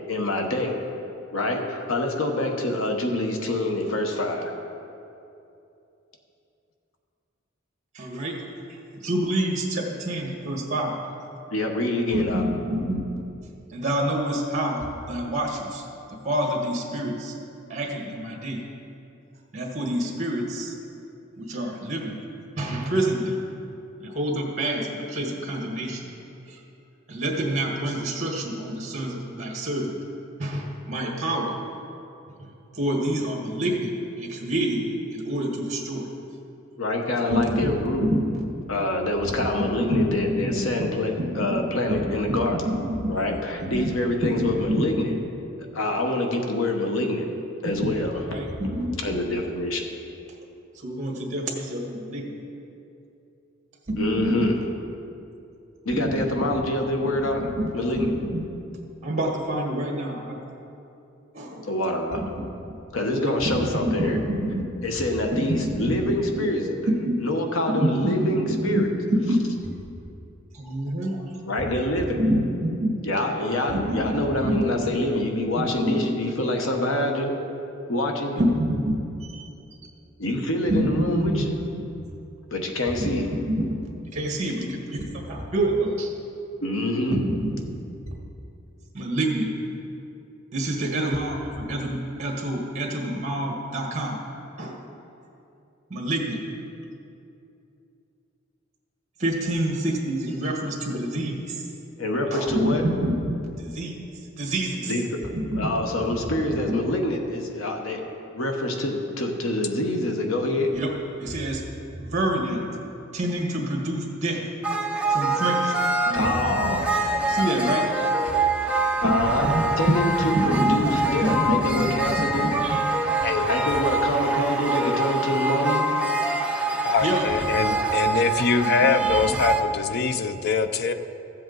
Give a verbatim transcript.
in my day, right? Uh, let's go back to uh, Jubilees ten and verse five. All right. Jubilees chapter ten, verse five. Yep, read it again. Uh, And thou knowest how thy watchers, the fathers of these spirits, acted in my day. Therefore these spirits, which are living, imprison them, and hold them fast in the place of condemnation. And let them not bring destruction on the sons of thy servant, my power, for these are malignant and created in order to destroy. right, kind of like that root uh, that was called malignant that that Satan pla- uh, planted in the garden, right? These very things were malignant. Uh, I want to get the word malignant as well Right? as a definition. So we're going to the definition of malignant. Mm-hmm. You got the etymology of that word, uh, malignant? I'm about to find it right now. The water law. Because it's going to show something here. It said, now these living spirits, Noah called them living spirits, Mm-hmm. right? They're living. Y'all, y'all, y'all know what I mean when I say living. You be washing dishes, you feel like something behind you watching you. You feel it in the room with you, but you can't see it. You can't see it, but you can, you can somehow feel it though. Mm-hmm. Malignant. This is the etymology from etym, etym, etymol dot com. Malignant. fifteen sixties in reference to disease. In reference to what? Disease. Diseases. These, uh, so them spirits that's malignant is uh, that reference to, to to diseases. And go ahead. Yep. It says virulent, tending to produce death from French. Oh, See that, right? uh, tending to produce death. Ain't that what cancer do? Ain't that what a common cold do? They can turn into pneumonia. Yep. And and if you have those type of diseases, they'll tell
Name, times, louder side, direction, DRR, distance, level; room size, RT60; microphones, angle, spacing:
voice 1, 0.1-0.8 1.3-4.5 11.5-12.4 36.8-38.1 38.7-42.6 43.1-45.1 45.7-47.3 47.6-48.2 49.0-49.9 54.0-54.5 55.8-57.5 57.7-58.1 61.7-62.2 62.9-64.2 64.8-66.9 67.2-68.9 71.5-72.2 73.0-77.3 77.9-78.4 80.2-81.3 82.5-83.3 86.6-87.2 102.0-102.8 104.9-105.2 105.5-108.0 108.3-110.7 116.1-116.8 119.0-122.5 123.5-125.9, left 1 dB, 75° left, 3 dB, 1.1 m, -26 dB
voice 2, 7.9-8.4 8.7-11.0 12.1-13.2 13.7-17.3 17.7-18.6 19.5-20.7 21.4-22.2 22.6-23.5 24.0-26.1 26.5-26.6 27.1-30.0 30.4-31.6 32.4-34.8 35.1-36.1 37.3-38.6 39.2-43.1 43.6-43.9 44.2-45.2 47.6-47.8 48.3-48.9 50.7-52.5 53.9-54.5 55.9-56.5 57.0-57.7 57.9-58.4 59.0-60.4 61.3-61.7 62.1-62.3 63.0-64.6 65.3-67.2 67.7-68.9 69.2-69.4 70.5-71.3 72.1-72.9 73.7-75.0 75.3-76.1 77.7-77.8 78.4-79.5 79.8-79.9 80.7-81.6 83.0-83.8 84.1-86.1 87.1-87.8 88.9-89.5 90.5-94.2 94.6-94.9 95.9-96.4 99.2-101.6 102.3-103.3 103.6-104.0 104.4-104.9 105.5-105.6 106.1-106.2 106.5-106.7 110.7-111.6 112.0-112.7 113.1-114.5 115.1-115.8 116.0-118.0 119.0-119.6 120.0-122.8 127.0-128.1 128.8-128.9, right 1 dB, 35° right, -1 dB, 1.5 m, -27 dB
sound 1, 114.6-129.6, right 2 dB, 5° right, 0.5 m, -25 dB
voice 3, 126.8-130.9, left 5 dB, 50° left, 10 dB, 0.5 m, -23 dB
14.5 x 7.7 x 3.9 m, 2.7 s
head